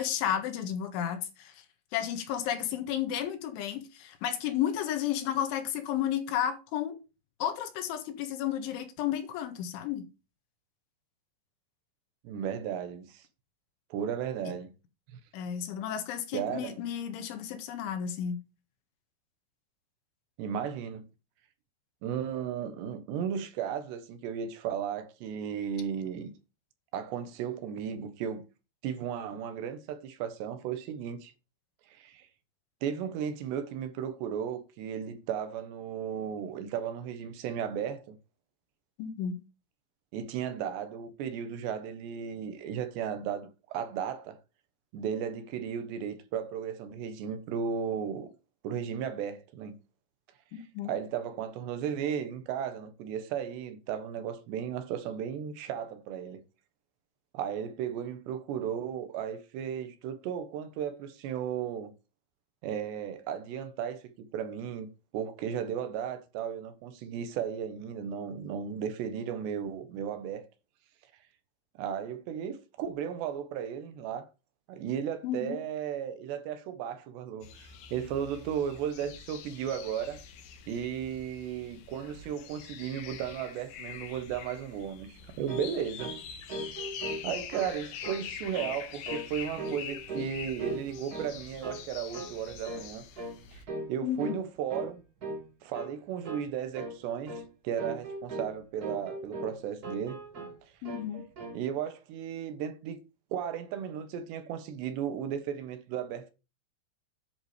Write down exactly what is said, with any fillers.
fechada de advogados, que a gente consegue se entender muito bem, mas que muitas vezes a gente não consegue se comunicar com outras pessoas que precisam do direito tão bem quanto, sabe? Verdade. Pura verdade. É, isso é uma das coisas que me, Cara, me deixou decepcionada, assim. imagino. Um, um, um dos casos assim que eu ia te falar que aconteceu comigo, que eu tive uma, uma grande satisfação, foi o seguinte. Teve um cliente meu que me procurou que ele estava no, ele estava no regime semiaberto Uhum. e tinha dado o período já dele, ele já tinha dado a data dele adquirir o direito para a progressão do regime para o regime aberto, né? Aí ele estava com a tornozeleira em casa, não podia sair, estava um negócio bem, uma situação bem chata para ele. Aí ele pegou e me procurou, aí fez, doutor, quanto é para o senhor é, adiantar isso aqui para mim, porque já deu a data e tal, eu não consegui sair ainda, não, não deferiram meu, meu aberto. Aí eu peguei e cobrei um valor para ele lá, e ele Uhum. até, ele até achou baixo o valor. Ele falou, doutor, eu vou lhe dar o que o senhor pediu agora, e quando o senhor conseguir me botar no aberto mesmo, eu vou lhe dar mais um bônus. Eu, beleza. Aí, cara, isso foi surreal, porque foi uma coisa que ele ligou pra mim, eu acho que era oito horas da manhã. Eu fui Uhum. no fórum, falei com o juiz das execuções, que era responsável pela, pelo processo dele, Uhum. e eu acho que dentro de quarenta minutos eu tinha conseguido o deferimento do aberto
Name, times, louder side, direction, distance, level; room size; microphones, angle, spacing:
voice 1, 0.0-1.6 1.9-7.0 7.4-10.1 15.3-18.4 39.0-39.4 50.5-50.9 75.2-75.6 94.0-94.4 100.8-101.2, left 10 dB, 90° left, 4.1 m, -32 dB
voice 2, 12.2-13.2 13.9-14.7 16.3-16.8 20.4-21.0 22.0-26.3 26.9-28.4 28.8-31.3 31.9-32.3 32.8-38.2 40.1-44.4 44.9-48.3 48.6-49.8 50.8-56.4 57.3-61.9 62.6-64.9 65.1-70.5 71.8-74.3 74.7-80.2 80.7-86.1 87.2-93.0 93.5-93.6 93.9-95.0 95.6-100.2 101.5-103.0 103.3-106.3, right 8 dB, 75° right, 3.2 m, -35 dB
sound 1, 77.4-93.6, left 7 dB, 65° left, 3.2 m, -44 dB
sound 2, 85.5-85.7 86.0-86.2 86.5-87.7 88.0-88.3 88.5-88.8 89.0-89.3 89.6-90.3 90.6-91.4 91.6-91.8 92.1-92.3 92.6-92.9 93.2-93.4 93.7-93.9 94.2-94.4 94.7-94.9 95.2-95.4 95.7-95.9 96.2-96.5 96.7-97.0 97.2-97.5 97.8-98.5 98.8-99.5 99.8-100.6 100.8-101.6, right 2 dB, 50° right, 1.1 m, -38 dB
10.5 x 7.4 x 5.1 m
omnidirectional pair, 5.3 m